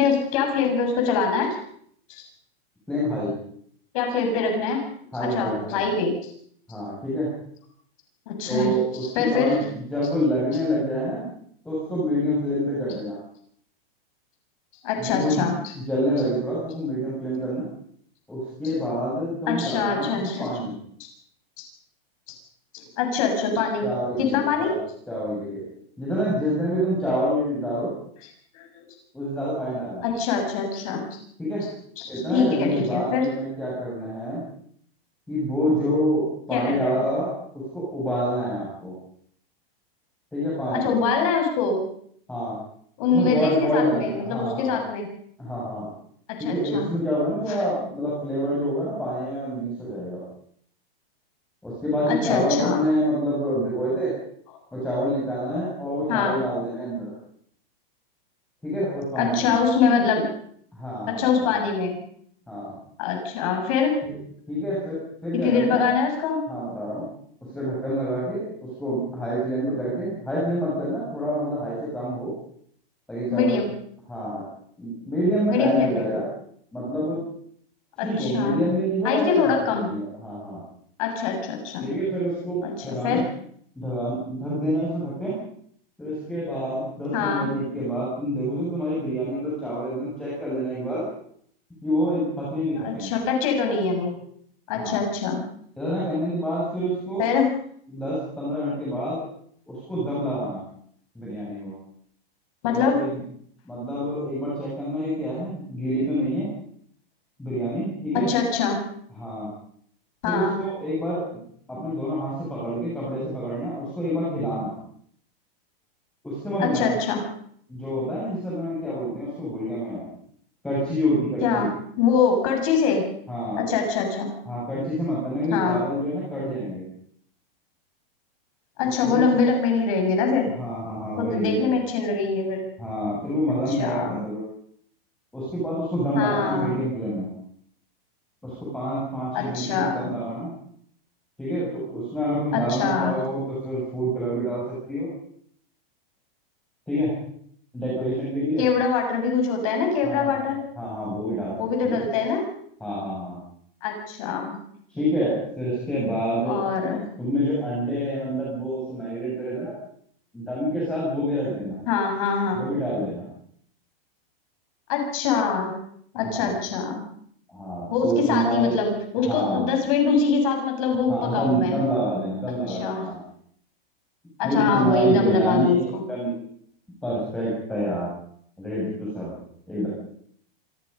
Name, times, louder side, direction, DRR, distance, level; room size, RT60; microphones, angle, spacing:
voice 1, 0.0-1.6 2.1-2.2 3.9-4.8 5.2-6.3 8.3-8.7 9.2-9.6 14.8-15.5 19.5-20.5 21.0-21.1 21.6-21.7 22.3-22.4 22.7-23.9 24.2-24.8 28.5-28.7 30.0-31.2 32.0-33.3 36.5-37.0 40.7-41.8 43.0-45.1 46.3-46.9 52.1-52.8 56.1-56.4 59.2-60.3 61.1-62.0 63.0-64.0 65.3-66.4 73.3-73.7 75.5-76.1 78.0-78.7 79.0-79.9 81.0-81.9 82.6-83.2 87.1-87.5 92.8-94.2 94.7-95.4 97.2-97.5 102.6-103.0 108.1-108.8 110.2-110.5 116.6-117.2 121.4-121.7 122.0-123.1 123.6-124.3 125.5-125.8 128.8-130.6 131.2-132.6 133.7-134.2 136.2-136.8 139.3-140.1 142.5-143.2 148.6-150.6 151.6-152.4 153.8-154.6 156.5-157.0 161.9-162.6 164.9-165.7 166.1-167.0 167.9-171.8 172.7-173.0 174.4-176.0, left 5 dB, 35° left, 3 dB, 7.1 m, -24 dB
voice 2, 2.9-3.3 5.1-5.8 6.7-7.3 8.5-11.3 11.6-13.2 15.0-15.4 15.7-17.7 18.3-20.7 23.8-24.8 25.1-25.6 26.0-27.9 29.1-30.1 31.4-31.6 32.1-34.4 35.3-38.9 40.3-41.0 42.3-42.6 43.1-44.8 45.4-45.9 46.4-50.2 51.6-54.1 54.7-57.1 58.6-59.5 60.7-61.7 62.5-62.8 64.0-64.1 64.5-65.9 66.5-67.0 67.5-72.3 73.1-73.7 74.1-74.4 74.8-76.3 76.7-77.2 78.0-80.6 81.8-83.3 83.8-85.4 86.0-91.0 91.8-93.1 94.7-95.0 95.8-97.3 97.9-99.3 99.7-100.6 101.1-101.7 102.7-103.2 103.6-106.6 107.4-108.3 109.1-109.5 110.2-111.3 111.7-114.7 116.2-117.0 117.7-120.1 120.6-121.7 123.3-123.6 124.5-126.9 129.0-129.3 130.6-131.8 132.8-134.4 135.3-137.3 138.4-140.5 141.4-145.1 146.9-147.1 147.7-148.7 150.0-150.3 150.8-152.0 152.8-153.4 154.9-156.6 157.2-159.8 160.3-161.8 162.5-163.2 166.1-166.6 167.5-168.8 169.2-169.7 171.1-173.2 174.4-176.3 177.0-178.1 178.6-179.4 179.7-179.9, equal, 5° left, -7 dB, 7.5 m, -27 dB
27.0 x 23.5 x 5.5 m, 0.65 s
supercardioid pair, 180°, 30 cm